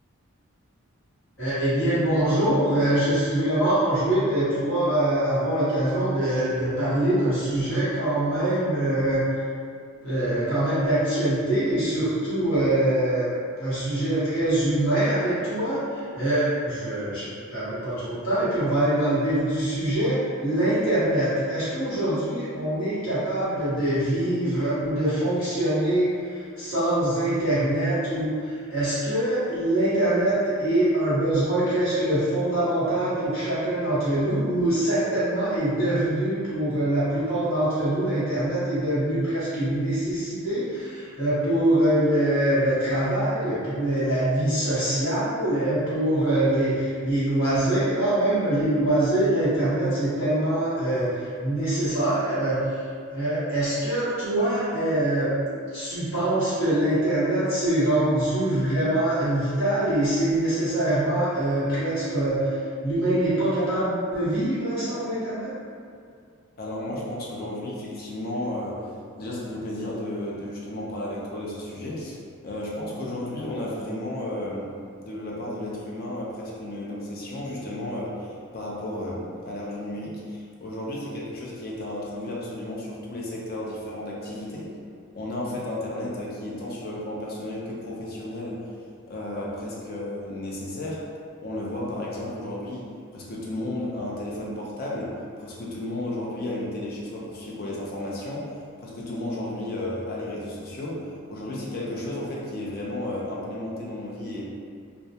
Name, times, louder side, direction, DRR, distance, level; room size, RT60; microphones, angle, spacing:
voice 1, 1.4-9.2 10.0-13.3 13.6-52.6 53.1-55.3 55.7-62.5 62.8-65.5, right 1 dB, 65° left, -12 dB, 1.2 m, -24 dB
voice 2, 66.6-68.9 69.2-72.1 72.4-74.7 75.0-84.7 85.1-88.7 89.1-91.0 91.4-98.5 98.8-104.5, left 1 dB, 45° left, -4 dB, 0.4 m, -33 dB
2.2 x 2.1 x 2.7 m, 2.2 s
head